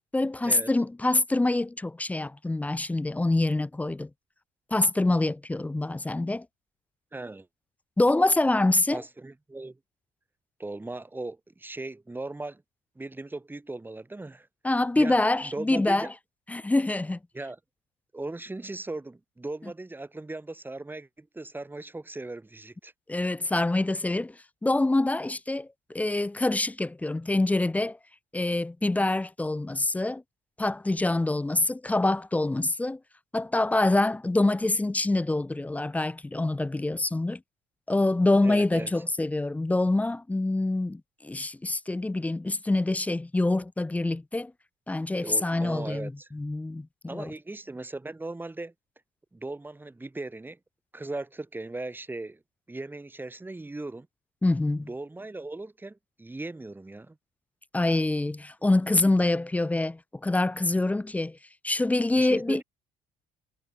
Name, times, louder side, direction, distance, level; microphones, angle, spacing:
voice 1, 0.1-4.1 4.7-6.5 8.0-9.0 14.6-16.1 16.5-17.2 23.1-24.4 24.6-28.0 28.3-30.2 30.6-33.0 33.3-37.4 37.9-44.5 44.9-47.3 54.4-54.9 57.7-61.4 61.6-62.6, left 2 dB, 10° left, 0.4 m, -25 dB
voice 2, 7.1-7.5 8.9-9.8 10.6-12.6 13.0-14.5 15.0-16.1 17.3-17.6 18.1-22.9 38.4-38.9 45.1-46.3 47.1-48.7 49.3-50.6 50.9-52.4 52.7-54.1 54.9-57.2 62.2-62.6, right 2 dB, 10° right, 2.0 m, -38 dB
cardioid pair, 110°, 17 cm